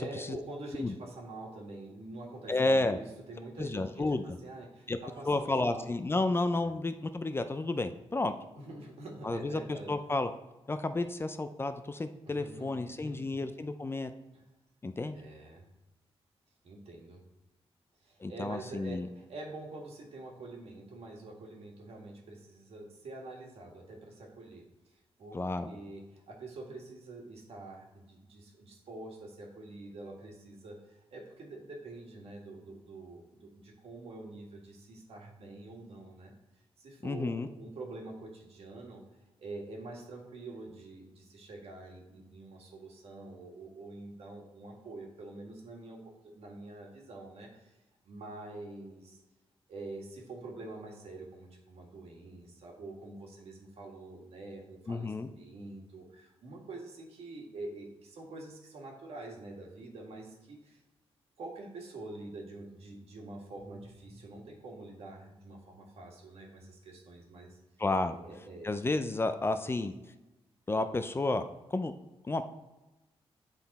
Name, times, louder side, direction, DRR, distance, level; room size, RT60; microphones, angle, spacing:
voice 1, 0.0-5.9 6.5-6.7 8.6-9.9 12.3-13.4 15.1-15.7 16.6-17.2 18.0-24.7 25.2-36.3 36.8-39.0 39.4-47.8 48.0-49.2 49.7-60.8 61.4-67.6 68.1-68.7, right 2 dB, 70° right, 0 dB, 1.8 m, -46 dB
voice 2, 2.5-3.0 3.6-4.2 4.9-5.0 5.3-8.3 9.2-10.3 10.7-14.1 14.8-15.2 18.2-19.1 25.3-25.7 37.0-37.5 54.9-55.3 67.8-68.2 68.6-69.9 70.7-71.4 71.7-71.9 72.2-72.4, left 2 dB, 20° left, 9 dB, 0.4 m, -31 dB
9.0 x 3.9 x 4.2 m, 1.0 s
cardioid pair, 100°, 10 cm